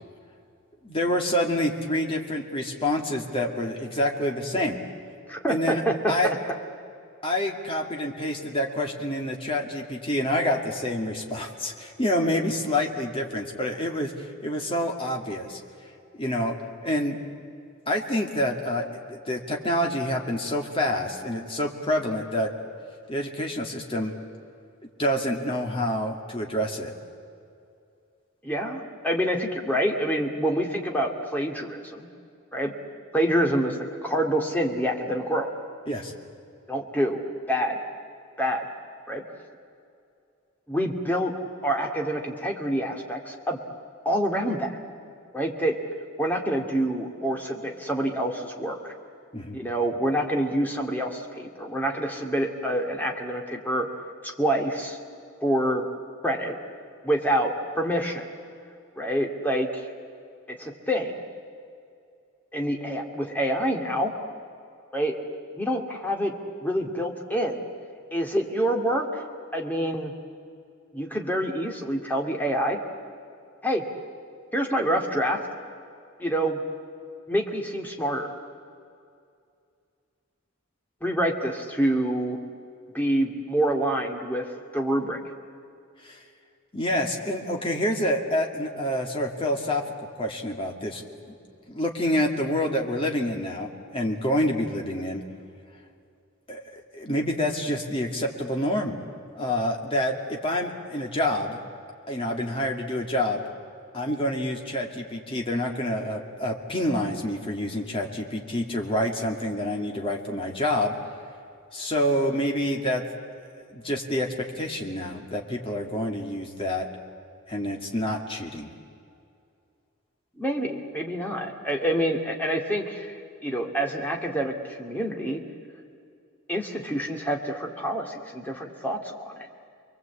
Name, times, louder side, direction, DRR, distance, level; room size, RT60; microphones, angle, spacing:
voice 1, 0.8-4.8 5.5-5.8 6.1-6.3 7.2-15.6 16.2-16.5 16.8-17.2 17.9-22.5 23.1-24.1 25.0-26.9 35.9-36.1 49.3-49.6 86.0-86.2 86.7-89.8 90.2-91.0 91.3-91.4 91.7-95.2 96.5-96.6 96.9-98.9 99.3-101.6 102.1-103.5 103.9-110.9 111.7-113.0 113.7-116.9 117.5-118.7, left 1 dB, 25° left, 1 dB, 2.4 m, -27 dB
voice 2, 5.3-6.4 28.4-32.1 32.5-32.7 33.1-35.5 36.7-37.2 37.5-37.8 38.4-38.6 39.1-39.2 40.7-41.3 41.6-43.6 44.0-44.8 45.3-45.8 46.2-48.9 49.5-53.9 54.2-55.0 55.4-55.8 56.2-56.6 57.0-58.3 59.0-59.8 60.5-61.2 62.5-64.1 64.9-65.2 65.6-66.3 66.6-67.6 68.1-69.2 69.5-70.1 70.9-72.8 73.6-73.8 74.5-75.4 76.2-76.6 77.3-78.3 81.0-82.4 82.9-85.2 120.4-125.4 126.5-129.5, right 1 dB, 10° left, 0 dB, 2.3 m, -27 dB
29.5 x 22.5 x 8.4 m, 2.4 s
head